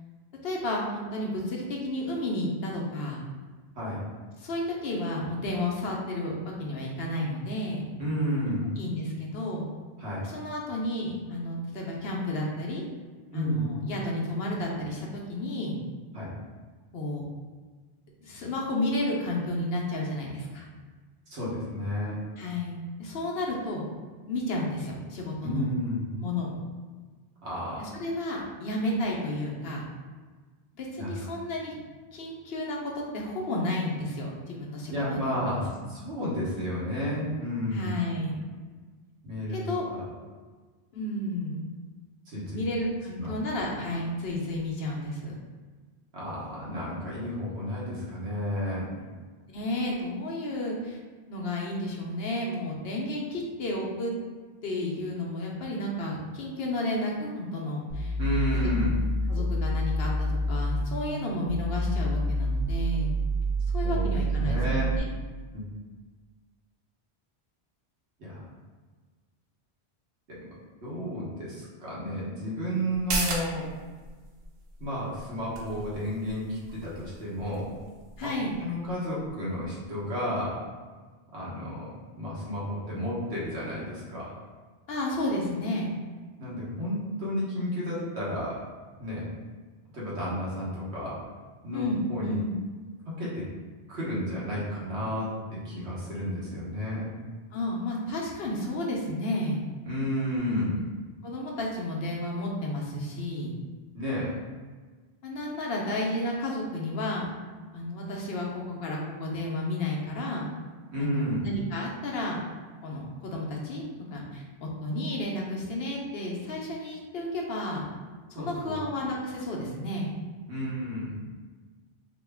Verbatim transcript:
例えば、本当に物理的に海に行ったとか、そういう時はお点を触ってるわけにはいかないので、いいんですけど、その後に、あの、例えばキャンプだったり、あの、宿に泊まるだったりした時に、こう、スマホ見れる環境になっちゃうじゃないですか。はい。で、そうなると見ちゃうんですよ、仕事のものを。それはやめたいというか、別にそんなに緊急なことってほぼないんですよ、自分の仕いや、事に。まあ、そうですよね。うん。はい。メールけどとかうん、ついつい見れる環境なら、はい、ついつい見ちゃうんです。ああ、なんかいい方法ないですかね。ねえ、どういうのがいいんでしょうね。もう電源切っておくっていうのもやっぱりなんか、緊急の連絡、ほんとの、うー例えばん。家族が何かあったとか、そういうのも見逃しちゃうわけなので、そういうわけにはいかないですもんね。ね。うん。いや、でも、どうですかね。自分のまあ、スマホを電源切ってたとしても、ま、はい。他の家族の人が、あの、ま、スマホって持ってるじゃないですか。ああ、そうですね。なんで、ほんとに緊急だったら、ね、例えば旦那さんとかのうん、方にうん。かけてくるんじゃないかなって気がするんですよね。ああ、ま、確かにそうですね。うーん。子供たちも電話持ってますし、ね。ま、なんなら大事な家族には、あの、私はここからここ電話見ないから、うーあの、ん。何かあったら、この子供たちとか夫に連絡してねって最初に言っておけば、そそうの不安はそう。なくせそうですね。うーん。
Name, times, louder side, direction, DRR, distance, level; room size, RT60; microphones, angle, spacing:
voice 1, 0.4-3.2 4.4-6.3 6.6-7.8 8.8-9.6 10.2-12.8 13.3-15.8 16.9-17.2 18.2-20.7 22.4-23.8 24.3-25.7 26.2-26.6 27.8-29.8 30.7-31.7 32.1-35.7 37.7-38.4 39.5-39.8 40.9-41.6 42.5-45.3 49.5-51.0 51.3-54.1 54.6-58.1 59.3-63.1 63.7-65.0 65.3-65.4 78.2-78.5 84.9-86.0 91.7-92.5 97.5-99.6 101.2-103.5 105.2-107.3 107.7-110.4 111.0-112.4 112.8-113.8 114.1-117.8 118.3-120.1, left 1 dB, 70° left, -2 dB, 0.8 m, -32 dB
voice 2, 8.0-8.6 10.0-10.2 13.3-13.7 16.1-16.3 21.3-22.2 25.4-26.1 27.4-27.8 31.0-31.3 34.9-37.8 39.2-39.6 39.9-40.0 42.3-42.6 43.2-43.3 46.1-49.1 58.2-59.0 63.8-64.1 64.3-64.9 65.5-65.6 68.2-68.4 70.3-70.4 70.8-73.6 74.8-77.7 78.2-78.3 78.6-80.6 81.3-84.3 86.4-88.5 89.0-89.3 89.9-91.2 91.6-92.4 93.2-93.4 93.9-97.1 99.9-100.9 103.9-104.3 110.9-111.4 118.3-118.8 120.5-121.3, equal, 80° right, -7 dB, 1.3 m, -32 dB
sound 1, 57.9-65.0, right 1 dB, 25° left, 1.0 m, -28 dB
sound 2, 72.9-80.0 80.4-80.5, right 2 dB, 65° right, 0.7 m, -38 dB
2.9 x 2.2 x 3.3 m, 1.4 s
omnidirectional pair, 1.1 m